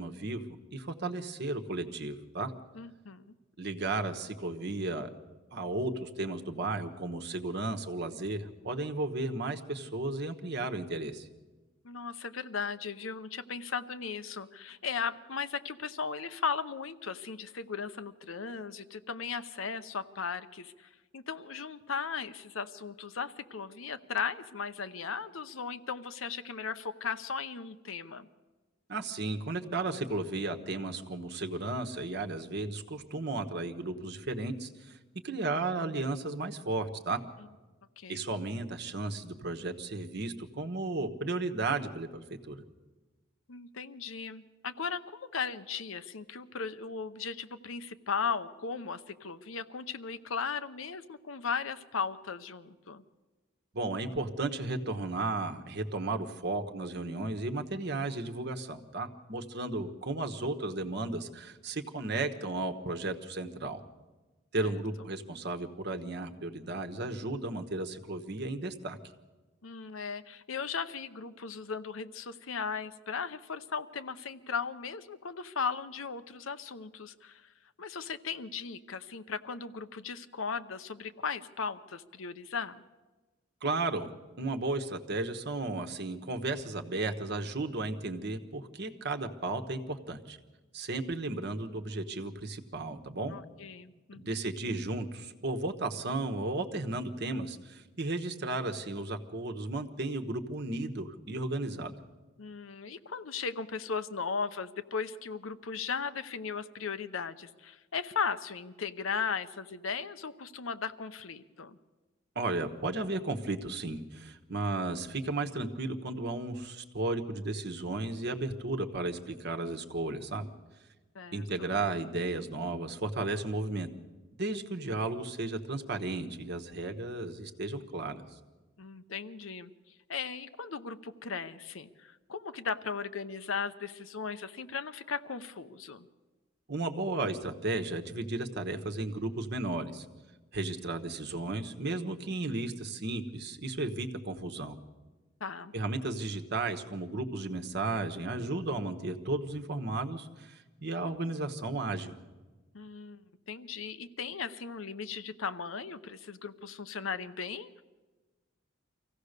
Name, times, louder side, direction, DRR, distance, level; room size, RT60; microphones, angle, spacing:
voice 1, 0.0-2.5 3.6-5.1 5.5-11.3 28.9-35.0 35.2-37.2 38.1-42.6 53.7-63.8 64.5-69.0 83.6-90.4 90.7-93.3 94.1-101.9 112.3-120.5 121.3-123.9 124.4-128.2 136.7-140.1 140.5-144.8 145.7-152.1, right 2 dB, 55° right, 6 dB, 1.2 m, -34 dB
voice 2, 2.7-3.3 11.8-28.3 38.0-38.2 43.5-53.0 64.6-64.7 69.6-77.4 77.8-82.8 93.3-94.4 102.4-111.8 121.1-121.7 128.8-129.7 130.1-136.1 145.4-145.7 152.7-157.8, left 5 dB, 80° left, 12 dB, 0.8 m, -37 dB
24.5 x 16.0 x 6.7 m, 1.2 s
head